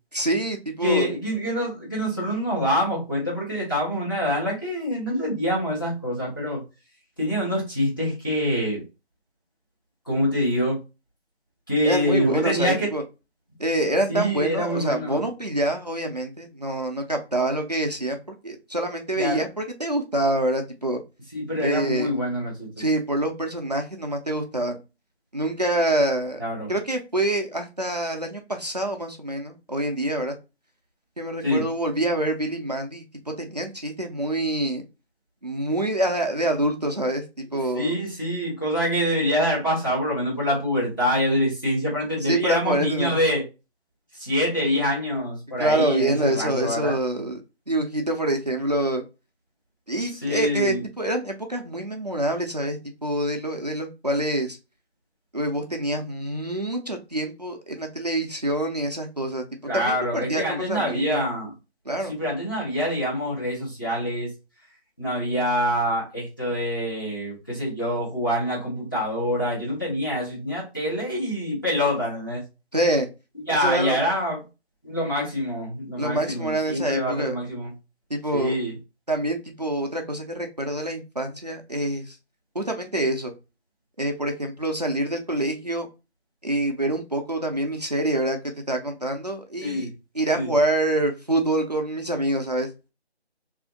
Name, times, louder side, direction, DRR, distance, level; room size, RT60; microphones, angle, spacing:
voice 1, 0.1-1.1 11.8-13.0 13.6-21.0 21.6-22.1 22.8-24.8 25.3-26.4 26.7-30.4 31.2-34.8 35.4-37.9 42.2-43.2 45.6-47.4 47.7-49.0 49.9-54.6 55.3-59.4 59.7-61.3 61.9-62.1 72.7-73.1 73.6-74.0 76.0-77.3 78.1-78.6 79.1-82.2 82.5-83.3 84.0-85.9 86.4-88.4 88.7-89.9 90.1-92.7, right 1 dB, 40° right, 3 dB, 0.4 m, -26 dB
voice 2, 0.8-6.6 7.2-8.8 10.1-10.8 11.7-12.9 14.1-15.2 19.1-19.4 21.3-22.8 26.4-26.7 31.4-31.6 37.7-43.4 44.1-47.0 50.2-50.8 59.7-61.5 62.0-64.3 65.0-72.4 73.4-74.4 74.8-77.7 78.3-78.7 89.6-89.9 90.3-90.5, equal, 20° left, -7 dB, 0.7 m, -25 dB
2.7 x 2.5 x 2.5 m, 0.27 s
figure-of-eight pair, 160°, 33 cm